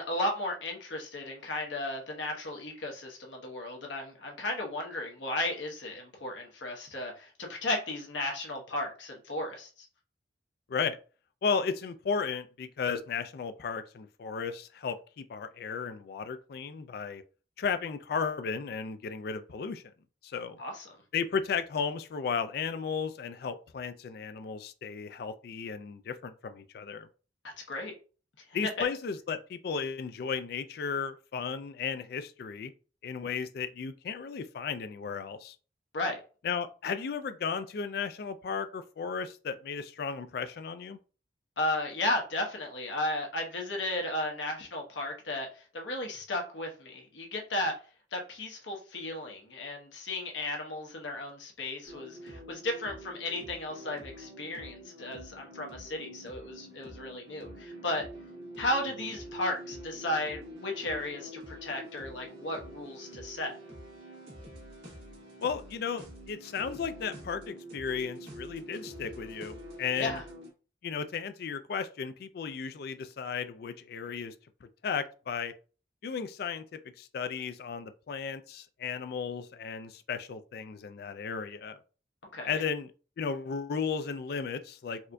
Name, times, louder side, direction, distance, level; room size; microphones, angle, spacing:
voice 1, 0.0-9.9 20.6-20.9 27.4-27.9 28.5-28.8 35.9-36.2 41.6-47.7 48.1-58.1 58.6-63.6 70.0-70.2 82.3-82.6, left 1 dB, 85° left, 0.9 m, -34 dB
voice 2, 11.4-17.2 17.6-19.8 20.2-20.6 21.1-27.1 28.5-32.7 33.0-35.6 36.4-41.0 65.4-70.2 70.8-74.3 74.8-75.5 76.0-76.6 77.0-81.8 82.4-82.9 83.2-85.1, left 6 dB, 55° left, 0.3 m, -34 dB
sound 1, 51.9-70.5, right 1 dB, 85° right, 1.6 m, -46 dB
4.3 x 2.5 x 2.2 m
head